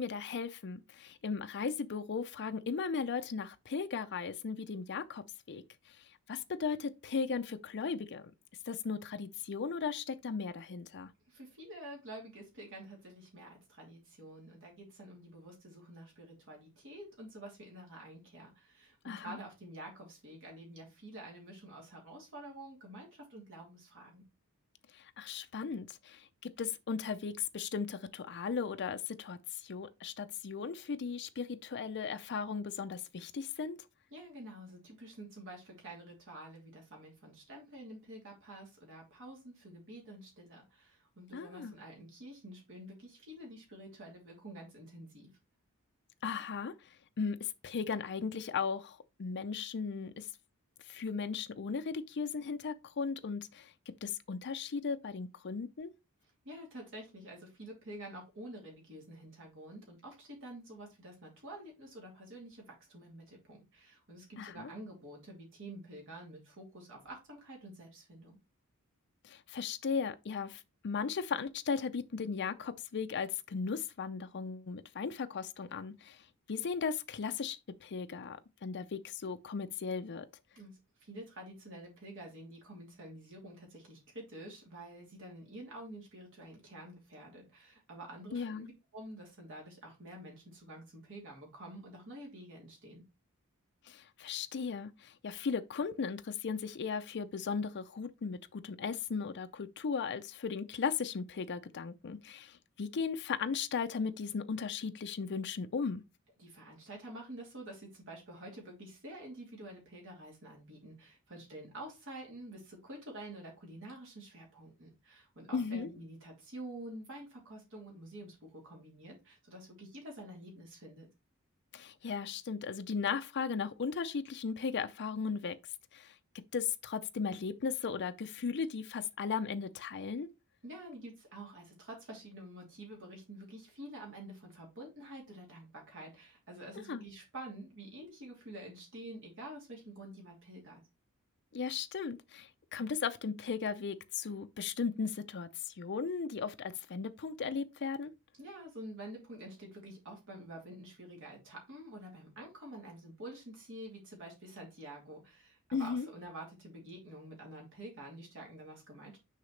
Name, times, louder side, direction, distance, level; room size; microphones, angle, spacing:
voice 1, 0.0-5.6 5.9-6.0 6.3-8.3 8.7-11.1 19.0-19.4 24.9-33.8 41.3-41.7 46.2-46.7 47.2-50.3 50.8-53.7 54.0-55.9 64.4-64.7 69.2-80.2 88.3-88.7 93.9-106.0 115.5-115.9 121.7-125.6 125.9-126.1 126.5-130.3 136.9-137.0 141.5-148.1 155.7-156.1, left 5 dB, 50° left, 0.5 m, -37 dB
voice 2, 11.3-24.2 34.1-45.3 56.4-68.4 80.5-93.0 106.4-121.1 130.6-140.8 148.4-159.2, right 1 dB, 60° right, 3.1 m, -49 dB
6.6 x 4.9 x 3.2 m
head